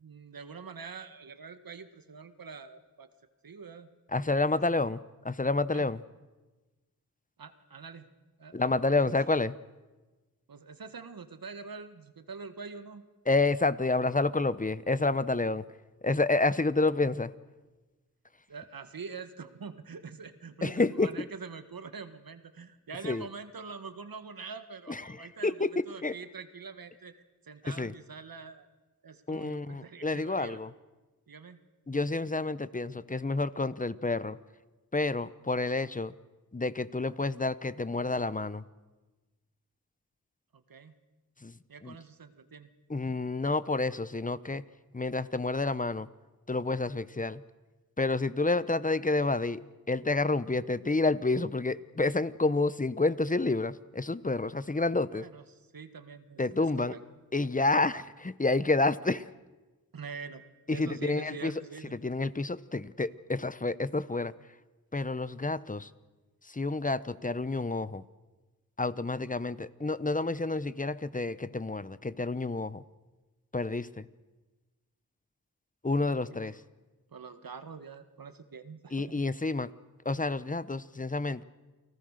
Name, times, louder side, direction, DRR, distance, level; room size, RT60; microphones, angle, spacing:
voice 1, 0.0-3.1 3.4-3.9 5.7-5.9 7.4-8.1 8.4-9.2 10.5-13.1 18.5-25.6 25.9-27.1 27.4-28.7 29.0-30.6 31.3-31.6 40.5-40.9 41.7-42.7 55.1-57.0 59.9-60.4 60.7-62.0 76.1-76.5 77.1-79.2, right 5 dB, 70° right, 10 dB, 1.8 m, -45 dB
voice 2, 4.1-5.0 5.2-6.0 8.5-9.5 13.3-15.6 16.0-17.3 20.6-21.3 23.0-23.3 24.9-26.1 27.7-27.9 29.3-30.7 31.9-34.4 34.9-36.1 36.5-38.6 41.4-42.0 42.9-44.6 44.9-46.1 46.5-47.4 48.0-49.6 49.9-55.2 56.4-56.9 57.3-59.3 60.7-61.6 61.9-64.3 64.9-65.9 66.4-68.0 68.8-72.8 73.5-74.1 75.8-76.6 78.9-79.7 80.0-81.4, left 3 dB, 20° left, 16 dB, 0.9 m, -29 dB
29.0 x 18.5 x 6.6 m, 1.2 s
cardioid pair, 50°, 36 cm